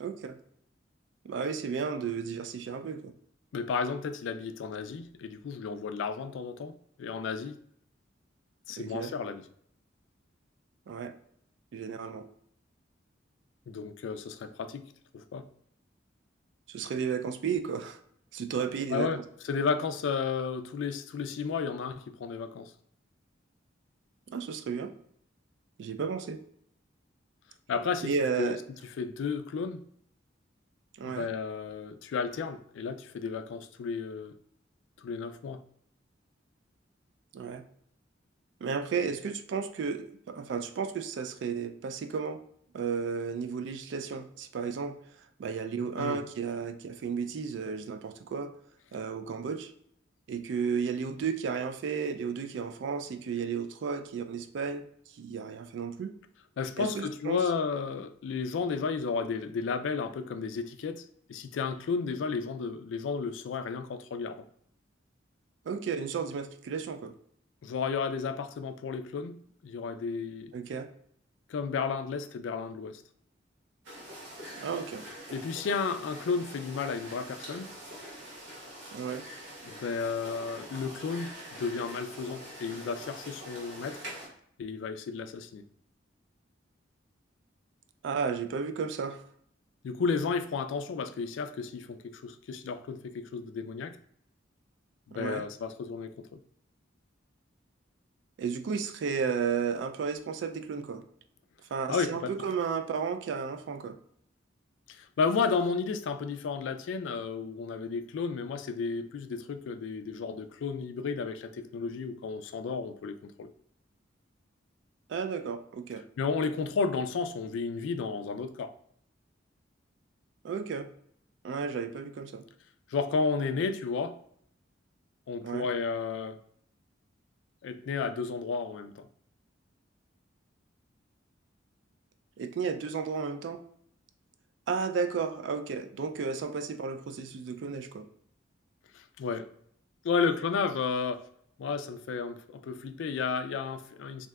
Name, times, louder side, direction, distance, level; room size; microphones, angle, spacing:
voice 1, 0.0-0.4 1.2-3.1 8.8-9.1 10.9-11.1 11.7-12.3 16.7-18.0 18.3-19.2 24.3-24.9 25.8-26.4 28.0-28.6 31.0-31.3 37.3-37.6 38.6-42.4 42.7-45.0 45.4-48.6 48.9-49.7 50.3-54.9 55.1-56.1 56.8-57.4 65.7-67.1 70.5-70.9 74.6-75.0 78.9-79.2 88.0-89.2 95.1-95.4 98.4-101.0 101.7-104.0 115.1-116.0 120.4-120.9 121.4-122.4 125.4-125.7 132.4-133.6 134.7-138.1, right 6 dB, 65° right, 0.3 m, -33 dB
voice 2, 3.5-7.6 8.7-9.4 13.7-14.8 15.1-15.5 18.9-19.2 19.5-22.7 27.7-28.1 28.4-28.6 29.0-29.8 31.0-34.4 35.0-35.6 46.0-46.2 56.6-64.4 67.6-70.5 71.5-73.0 75.3-77.7 79.6-81.3 81.6-84.0 84.6-85.6 89.8-94.0 95.2-96.4 101.9-102.3 104.9-113.5 116.2-118.7 122.9-124.2 125.3-126.4 127.6-129.1 138.9-139.5 140.0-141.3 141.6-144.3, left 5 dB, 75° left, 0.3 m, -32 dB
sound 1, 73.8-84.3, equal, 90° right, 1.2 m, -45 dB
2.7 x 2.1 x 3.4 m
head